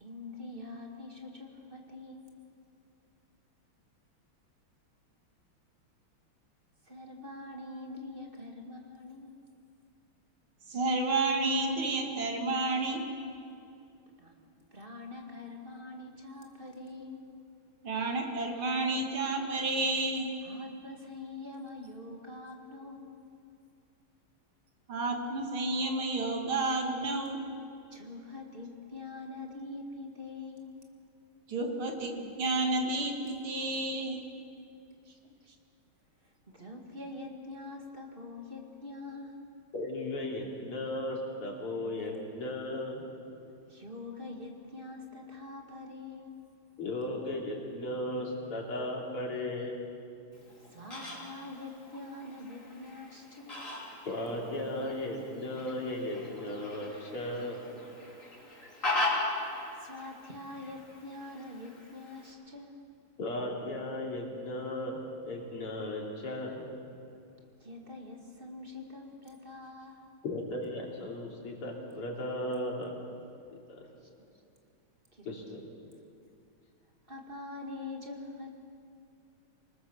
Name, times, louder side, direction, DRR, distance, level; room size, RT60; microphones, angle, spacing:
voice 1, 0.0-2.3 6.8-9.4 14.2-14.4 14.7-17.2 20.4-23.2 27.9-30.8 35.0-35.6 36.2-39.4 43.7-46.3 50.7-53.6 58.7-59.1 59.5-62.8 67.6-70.2 73.9-74.1 75.1-75.4 77.1-78.5, left 2 dB, 25° right, 1 dB, 2.2 m, -45 dB
voice 2, 10.7-13.0 17.8-20.3 24.9-27.4 31.5-34.2, right 2 dB, 70° right, 3 dB, 2.8 m, -30 dB
voice 3, 39.7-43.1 46.8-49.8 54.0-57.6 63.2-65.0 65.3-66.6 70.2-72.9 73.7-73.8 75.3-75.6, left 1 dB, 85° left, -1 dB, 4.1 m, -36 dB
Fowl, 50.3-62.3, left 2 dB, 35° left, 4.0 m, -39 dB
26.0 x 19.5 x 7.1 m, 2.5 s
omnidirectional pair, 2.4 m